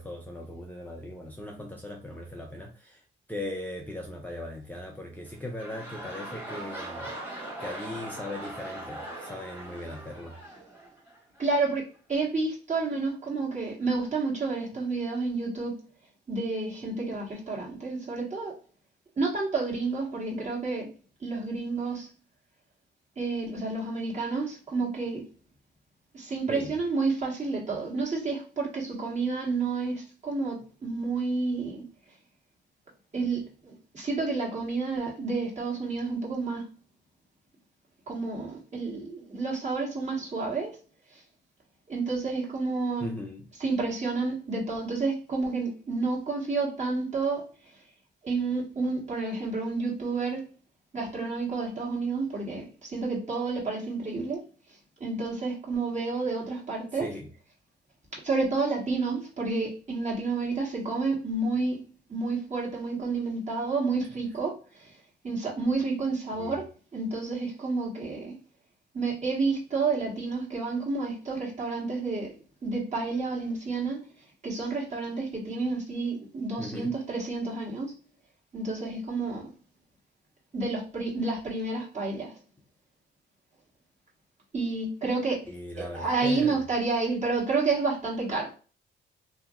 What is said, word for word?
cojo un autobús desde Madrid, bueno, son unas cuantas horas, pero merece la pena, te pidas una paella valenciana, porque sí que es verdad que parece que, que allí sabe diferente, saben muy bien hacerlo. Claro, porque he visto al menos como que me gusta mucho ver estos videos en YouTube de gente que va a restaurantes, sobre todo, no tanto gringos, porque creo que los gringos, eh, o sea, los americanos, como que se Sí, impresionan muy fácil de todo. No sé si es porque su comida no es como muy... El, siento que la comida de Estados Unidos es un poco más como... El, los sabores son más suaves, entonces es como... ujú, Se impresionan de todo. Entonces como que no confío tanto en un, por ejemplo, un youtuber gastronómico de Estados Unidos porque siento que todo le parece increíble. Entonces, como veo de otras partes, sí, sobre todo latinos, porque en Latinoamérica se come muy, muy fuerte, muy condimentado, muy rico, en sa- muy rico en mm, sabor. Entonces es como que me he visto de latinos que van como a estos restaurantes de, de paella valenciana, que son restaurantes que tienen así ujú, doscientos trescientos años. Entonces es como de los pri- las primeras paellas. Y creo que y la eh, verdad es ahí me que gustaría ir, pero creo que es bastante caro.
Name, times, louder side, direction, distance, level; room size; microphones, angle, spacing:
voice 1, 0.0-3.0 3.3-7.1 7.6-10.3 26.5-26.7 43.0-43.4 57.0-57.3 66.3-66.6 76.6-76.9 85.5-86.6, left 1 dB, 10° left, 0.5 m, -39 dB
sound 1, 5.1-11.5 12.2-12.3, right 1 dB, 10° right, 1.4 m, -40 dB
voice 2, 11.4-11.8 12.1-15.8 16.3-18.6 19.2-20.9 21.2-22.1 23.1-25.3 26.1-31.8 33.1-36.7 38.1-40.8 41.1-41.2 41.9-43.1 43.5-47.5 48.2-50.4 50.9-54.4 55.0-57.2 58.1-61.8 62.1-65.0 65.2-68.3 68.9-72.3 72.6-74.1 74.4-77.9 78.5-79.5 80.5-82.4 84.5-85.5 85.8-88.5, right 3 dB, 35° right, 1.5 m, -30 dB
2.8 x 2.8 x 2.5 m
cardioid pair, 90°, 20 cm